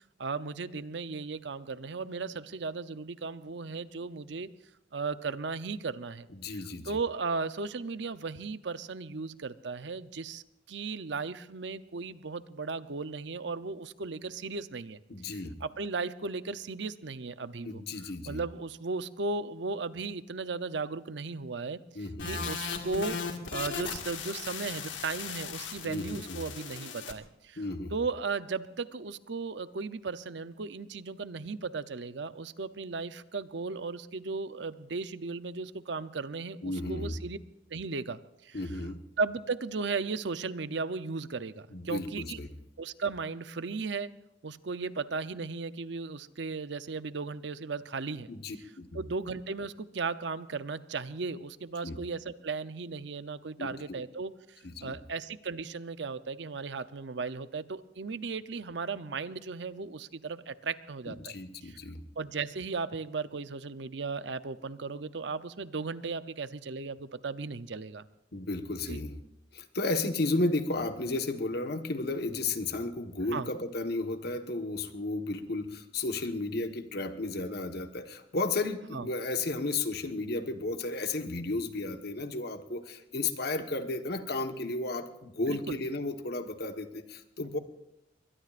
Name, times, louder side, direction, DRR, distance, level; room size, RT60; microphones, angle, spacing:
voice 1, 0.2-4.5 4.9-6.6 6.9-15.0 15.3-17.8 18.3-23.2 23.5-27.6 27.9-37.4 37.7-38.6 39.2-42.4 42.8-44.1 44.4-48.3 48.9-61.4 61.6-61.8 62.2-68.0 68.9-69.0 73.3-73.5 78.9-79.1 85.5-85.8, right 4 dB, 65° right, 13 dB, 0.7 m, -36 dB
voice 2, 6.3-6.9 15.1-15.5 17.6-18.4 21.9-22.4 25.8-26.4 27.6-27.9 36.6-37.1 38.5-39.0 41.7-42.5 48.3-48.9 51.8-52.0 53.6-53.8 54.6-55.0 61.1-62.0 68.3-69.2 69.5-87.6, left 2 dB, 55° left, 7 dB, 1.3 m, -33 dB
sound 1, 22.2-27.1, left 6 dB, 80° left, 1.8 m, -38 dB
22.5 x 21.0 x 2.5 m, 0.88 s
head